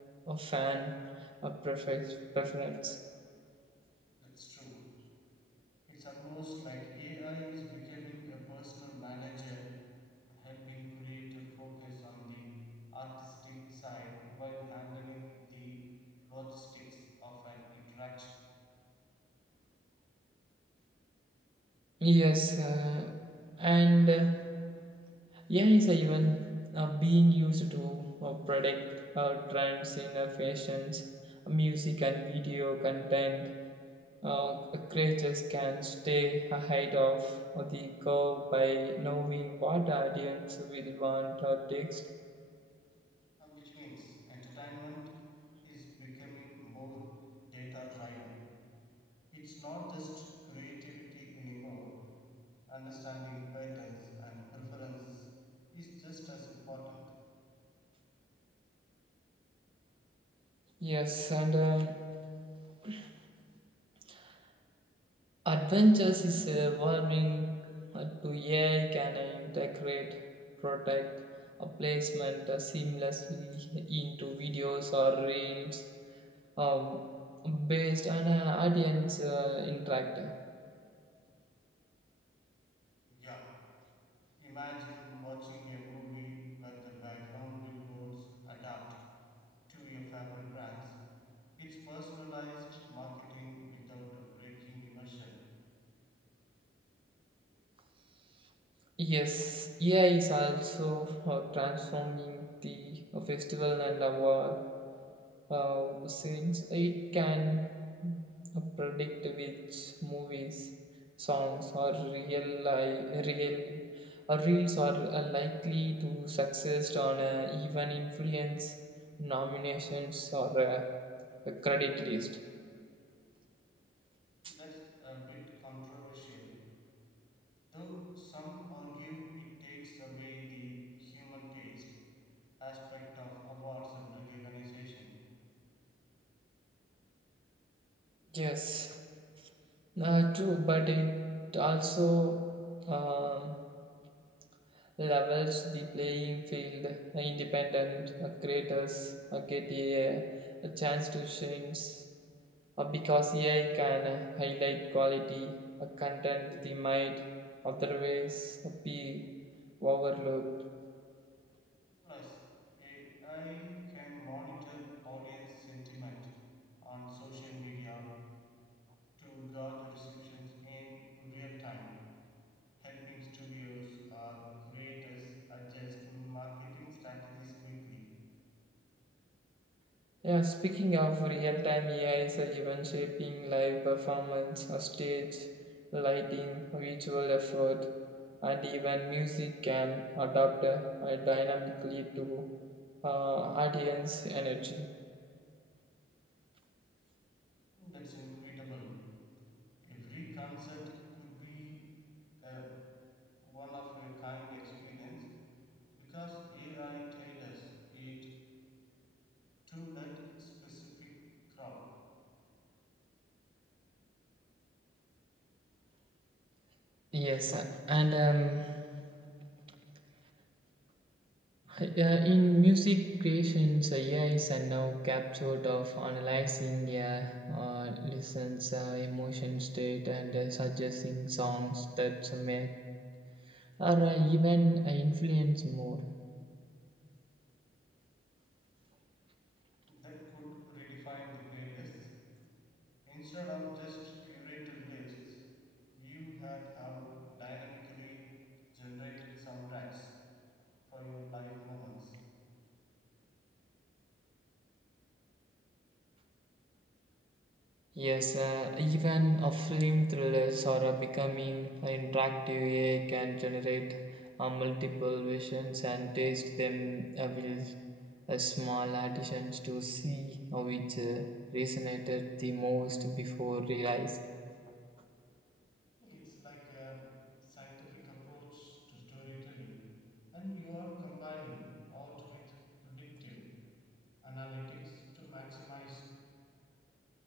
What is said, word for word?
a fan, a preference, preference. That's true. It's almost like A I is becoming a personal manager, helping creator focus on the artistic side while handling the logistics of an interaction. Yes, uh, and uh, A I is even uh, being used to uh, predict uh, trends in uh, fashions, music, and video content. Uh, creators can stay ahead of the curve by knowing what audience will want or text. Uh, which means entertainment is becoming more data driven. It's not just creativity anymore. Understanding patterns and preferences is just as important. Yes, and um, adventures is evolving uh, to A I can integrate, protect, a placement uh, seamlessly into videos or reels um, based on an audience uh, interacting. Yeah, imagine watching a movie where the background billboards adapt to your favorite brands. It's personalized marketing without breaking immersion. Yes, A I is also uh, transforming the uh, festival and award uh, since it can uh, predict which movies, songs, or real li- real or reels are uh, likely to succeed on uh, even influence nominations or uh, a credit list. That's a bit controversial, though some argue it takes away the human taste aspect of awards and recognition. Yes, uh, true, but it also um levels the playing field. Independent uh, creators uh, get a, a chance to shine uh, because A I can uh, highlight quality uh, content they might otherwise be overlooked. Plus, A I can monitor audience sentiment on social media to gauge receptions in real time, helping studios or creators adjust marketing strategies quickly. Yeah, speaking of real-time A I is uh, even shaping live performance, uh, stage, lighting, visual effort, and even music can adapt uh, dynamically to uh, audience energy. That's incredible. Every concert could be a one of a kind experience because A I tailors it to that specific crowd. Yes, and um, uh, in music creations, uh, A I is uh, now captured of analyzing yeah, uh, listens, uh, emotion state, and uh, suggesting songs that make or uh, even uh, influence more. That could redefine the playlists. Instead of just curated lists, you had have dynamically generated soundtracks for your life moments. Yes, uh, even a film thrillers are uh, becoming interactive. A I can generate uh, multiple visions and taste them uh, with uh, small additions to see uh, which uh, resonated the most before realizing. It's like a scientific approach to storytelling, and you are combining art with predictive analytics to maximize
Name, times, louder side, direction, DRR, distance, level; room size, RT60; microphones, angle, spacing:
voice 1, 0.3-0.9 1.2-3.0 22.0-23.2 23.6-24.4 25.5-26.5 26.7-28.9 29.1-31.1 31.5-33.5 34.2-42.0 60.8-62.0 62.8-63.1 64.1-64.4 65.5-67.6 67.9-70.2 70.6-71.1 71.6-75.8 76.6-77.0 77.4-80.3 99.0-104.6 105.5-107.7 108.0-108.2 108.5-110.7 111.2-118.8 119.2-120.9 121.5-122.3 124.4-124.5 138.3-139.0 140.0-141.2 141.5-142.4 142.9-143.6 145.0-150.3 150.6-152.0 152.8-157.2 157.6-159.2 159.8-160.5 180.2-185.5 185.9-187.9 188.4-192.5 193.0-194.9 217.1-218.8 221.7-232.7 233.5-236.0 258.0-267.7 268.3-274.2, right 1 dB, 30° right, 7 dB, 1.9 m, -32 dB
voice 2, 4.2-5.0 5.9-9.8 10.3-15.9 16.2-18.4 43.4-45.3 45.6-48.4 49.3-52.1 52.7-55.3 55.7-57.1 83.1-83.5 84.4-89.0 89.7-91.0 91.6-95.4 124.4-126.7 127.7-132.0 132.6-135.2 162.0-162.4 162.8-166.4 166.8-168.2 169.2-172.0 172.8-178.1 197.8-199.1 199.8-201.9 202.4-202.8 203.4-205.4 206.0-208.4 209.7-211.9 239.8-242.1 243.1-245.4 245.9-248.4 248.7-250.1 250.9-252.2 276.0-277.1 277.4-279.9 280.3-283.5 284.2-286.0, left 1 dB, 25° left, 1 dB, 7.7 m, -48 dB
29.5 x 19.5 x 9.8 m, 2.4 s
head